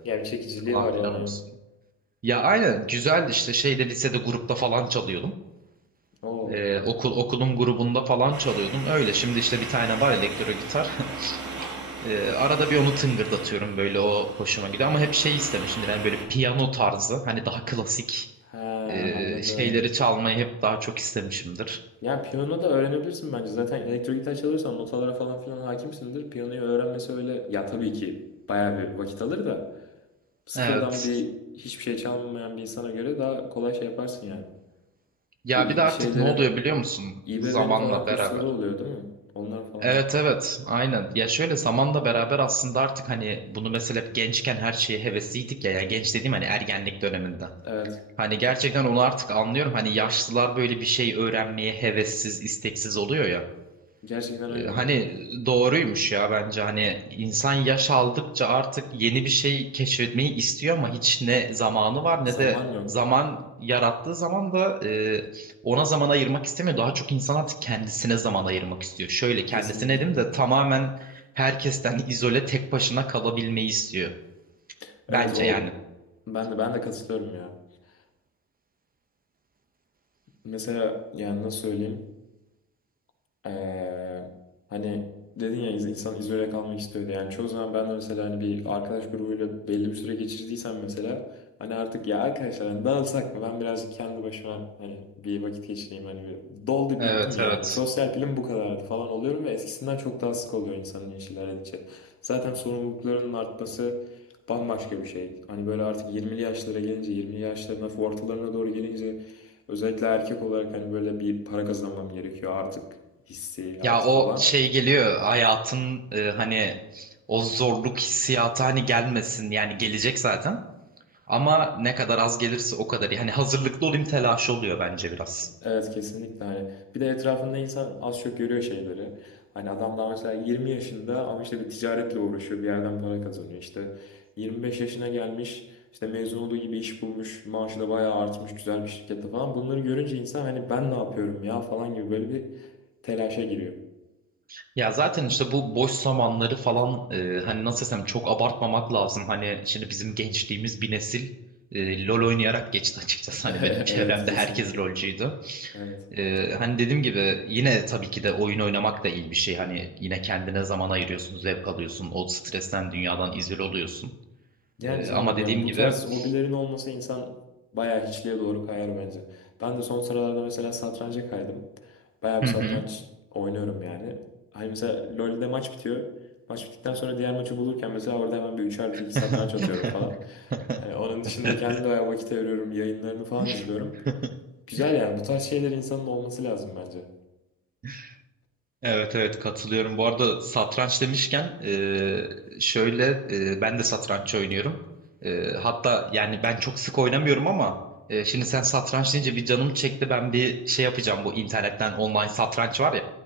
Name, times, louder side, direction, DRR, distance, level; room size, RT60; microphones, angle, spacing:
voice 1, 0.0-1.4 6.2-6.6 18.5-19.8 22.0-28.2 28.5-29.6 30.5-34.5 35.5-36.4 37.3-39.1 39.4-39.9 47.6-48.0 54.0-55.0 62.3-62.9 69.5-70.1 74.8-75.6 76.3-77.5 80.4-82.0 83.4-84.3 84.7-85.1 85.4-91.2 91.6-104.0 104.5-112.8 113.3-114.4 125.4-135.6 136.0-142.7 143.0-143.7 153.5-154.8 155.7-156.0 164.8-167.3 167.7-171.6 172.2-173.0 173.3-174.2 174.5-176.1 176.5-180.5 180.8-183.9 184.7-187.1, left 4 dB, 50° left, 6 dB, 1.2 m, -29 dB
voice 2, 0.7-1.4 2.2-5.3 6.4-11.4 12.0-18.3 18.9-21.8 30.5-31.1 35.4-37.1 37.4-38.4 39.8-47.5 48.2-53.4 54.5-62.6 62.9-74.1 75.1-75.7 97.0-97.8 113.8-120.6 121.3-125.5 144.5-151.3 151.7-164.1 164.9-166.3 172.4-172.8 179.2-179.9 180.5-180.8 181.4-181.5 183.4-183.6 184.8-184.9 187.8-188.1 188.8-194.8 195.2-197.7 198.1-203.0, right 4 dB, 30° right, 8 dB, 0.7 m, -25 dB
sound 1, 8.3-16.2, right 3 dB, 75° right, 2.4 m, -36 dB
11.5 x 8.5 x 2.8 m, 0.99 s
cardioid pair, 90°, 30 cm